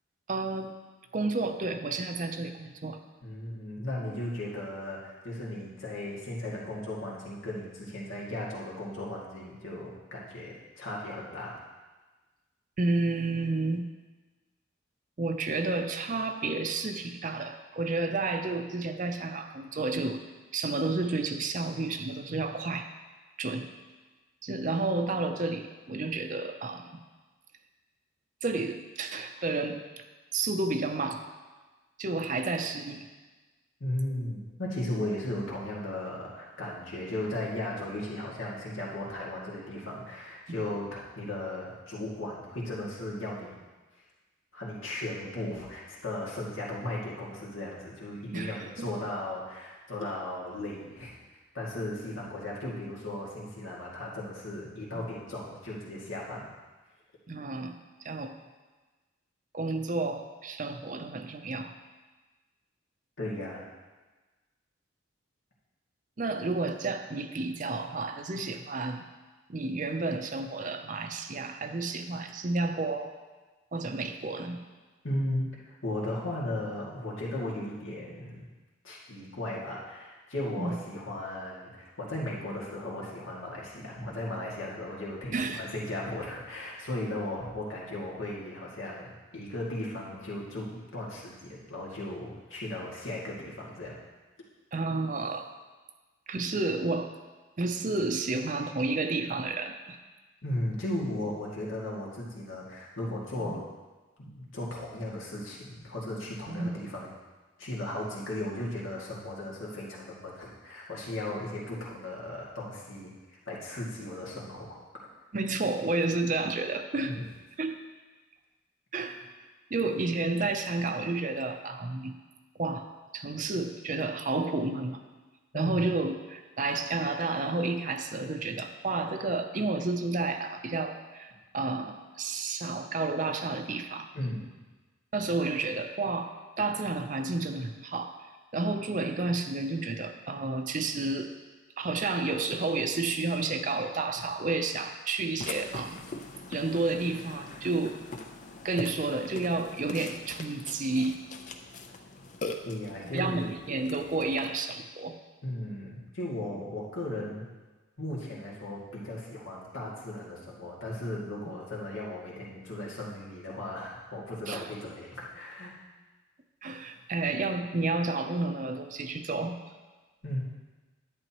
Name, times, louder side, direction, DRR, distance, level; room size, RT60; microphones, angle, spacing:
voice 1, 0.3-0.8 1.1-3.0 12.8-13.9 15.2-20.2 20.5-22.9 23.4-23.7 24.4-26.9 28.4-30.0 30.3-31.3 32.0-33.0 40.5-40.6 48.3-48.9 54.9-55.0 57.3-58.3 59.5-61.7 66.2-69.0 69.5-73.1 73.7-74.6 80.6-80.8 85.3-85.6 94.7-95.5 96.3-97.1 97.6-100.0 103.4-103.6 106.5-106.7 115.3-117.1 117.6-117.8 118.9-119.2 119.7-122.1 122.6-122.9 123.1-125.0 125.5-134.1 135.1-138.1 138.5-141.3 141.8-146.0 146.5-148.0 148.6-151.2 153.1-155.2 164.5-164.7 166.6-169.6, right 3 dB, 40° right, 7 dB, 0.5 m, -31 dB
voice 2, 3.2-11.6 22.3-22.4 33.8-43.6 44.5-51.1 51.5-56.5 63.2-63.6 75.0-78.4 78.8-94.0 100.4-103.6 104.2-107.1 107.6-114.8 117.1-117.2 125.5-125.9 134.1-134.4 152.6-153.5 155.4-157.5 158.0-165.8 170.2-170.4, left 1 dB, 80° left, -5 dB, 2.3 m, -36 dB
Burping eructation, 145.4-154.5, left 2 dB, 40° left, 0.5 m, -42 dB
11.0 x 9.0 x 3.0 m, 1.3 s
head